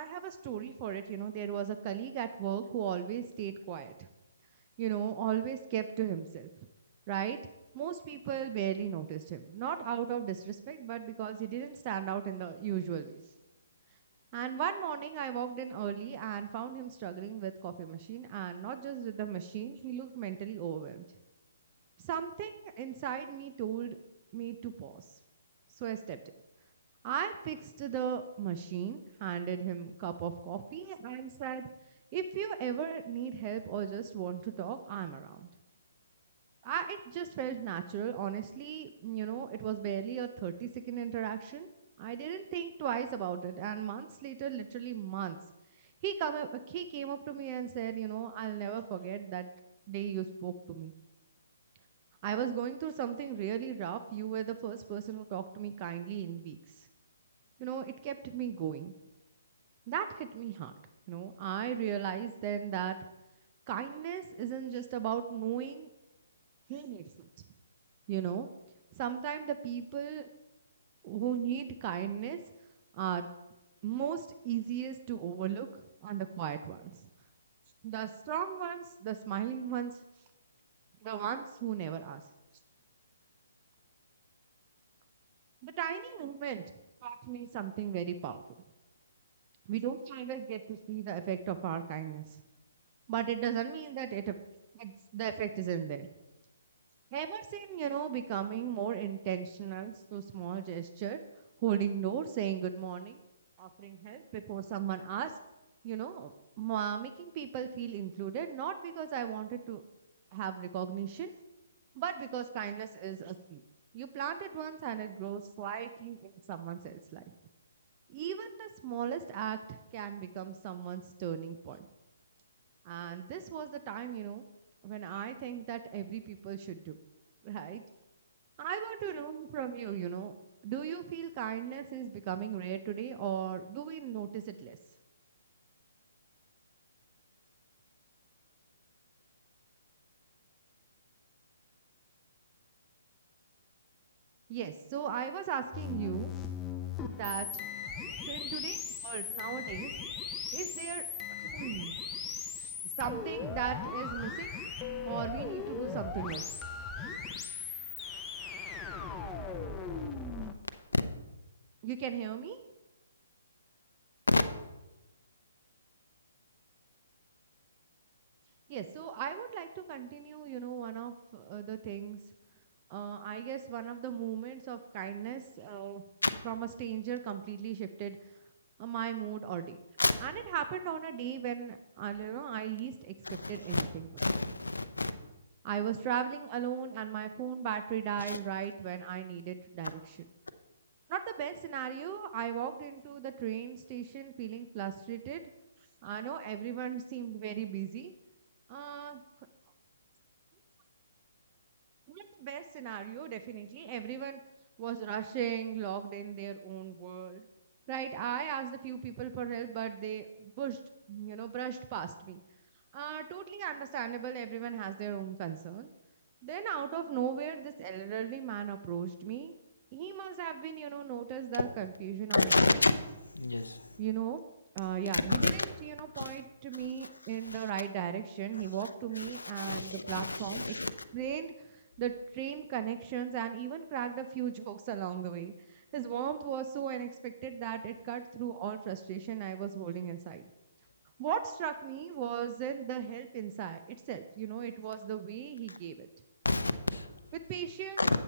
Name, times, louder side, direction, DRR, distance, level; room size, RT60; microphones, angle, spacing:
voice 1, 0.0-4.1 4.8-6.7 7.1-7.4 7.7-13.2 14.3-21.1 22.0-24.0 24.3-25.0 25.7-26.2 27.0-31.7 32.1-35.5 36.6-41.7 42.0-45.4 45.8-49.5 49.9-50.9 52.2-56.9 57.6-58.9 59.9-60.7 61.1-63.0 63.7-65.9 66.7-67.3 68.1-68.5 68.9-70.3 71.0-72.4 73.0-73.3 73.8-75.7 76.0-77.1 77.8-80.0 81.0-82.2 85.6-86.6 87.0-88.4 89.7-92.4 93.1-94.4 94.7-96.1 97.1-101.2 101.6-103.2 103.6-105.3 105.8-106.3 106.6-109.8 110.3-111.3 112.0-113.6 113.9-117.2 118.1-121.9 122.8-124.4 124.8-127.0 127.4-127.8 128.6-130.3 130.6-134.8 144.5-146.3 147.2-147.6 148.2-149.9 150.5-151.0 151.4-152.0 152.6-154.5 155.1-156.5 161.8-162.6 168.7-172.2 172.9-176.0 176.4-178.2 178.8-179.8 180.2-183.1 183.5-184.1 185.6-190.2 191.1-195.4 196.0-198.1 198.7-199.2 202.1-204.4 204.8-207.5 207.9-210.8 211.1-212.4 212.9-215.9 216.4-219.5 219.9-222.6 224.0-224.4 224.8-230.8 231.1-240.5 241.2-246.1 247.3-248.0, right 9 dB, 35° right, 9 dB, 0.5 m, -37 dB
sound 1, 145.7-160.5, left 6 dB, 15° left, 0.7 m, -38 dB
voice 2, 183.2-183.9 184.2-185.1 188.3-188.4 189.8-189.9 222.3-222.9 223.3-224.0 225.1-225.5 226.2-226.3 226.8-226.9 227.4-227.6 228.6-228.7 229.2-230.9 245.7-245.8 246.4-247.1 248.0-248.1, left 3 dB, 85° left, 12 dB, 0.6 m, -29 dB
8.4 x 7.1 x 4.4 m, 1.0 s
figure-of-eight pair, 140°, 0 cm